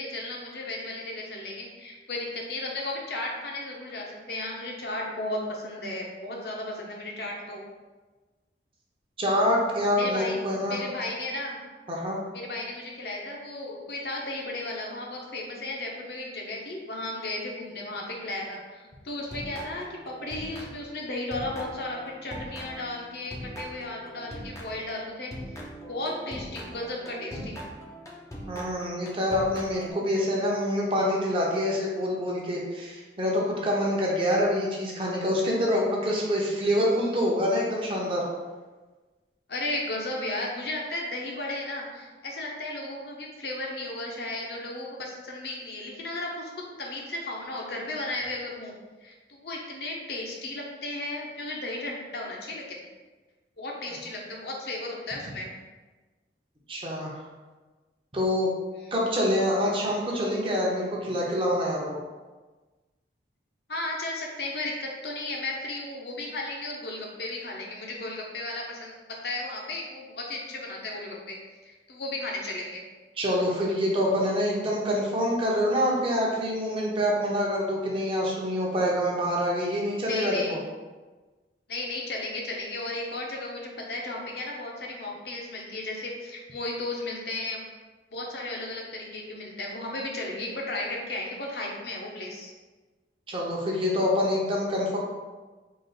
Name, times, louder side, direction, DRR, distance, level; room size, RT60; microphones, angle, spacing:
voice 1, 0.0-7.6 10.0-10.4 10.7-11.6 12.3-25.3 25.9-27.6 39.5-48.7 49.0-52.6 53.6-55.5 63.7-68.9 69.2-71.4 71.6-72.8 80.0-80.6 81.7-87.6 88.1-92.5, left 2 dB, 65° left, -1 dB, 0.7 m, -34 dB
voice 2, 9.2-10.8 11.9-12.2 28.5-38.2 53.9-54.0 56.7-57.2 58.1-58.5 58.9-62.0 73.2-80.6 93.3-95.0, equal, 30° right, -3 dB, 0.7 m, -26 dB
sound 1, 19.2-21.0 21.3-24.9 25.3-29.9, equal, 15° left, 0.4 m, -41 dB
4.0 x 2.5 x 3.9 m, 1.3 s
head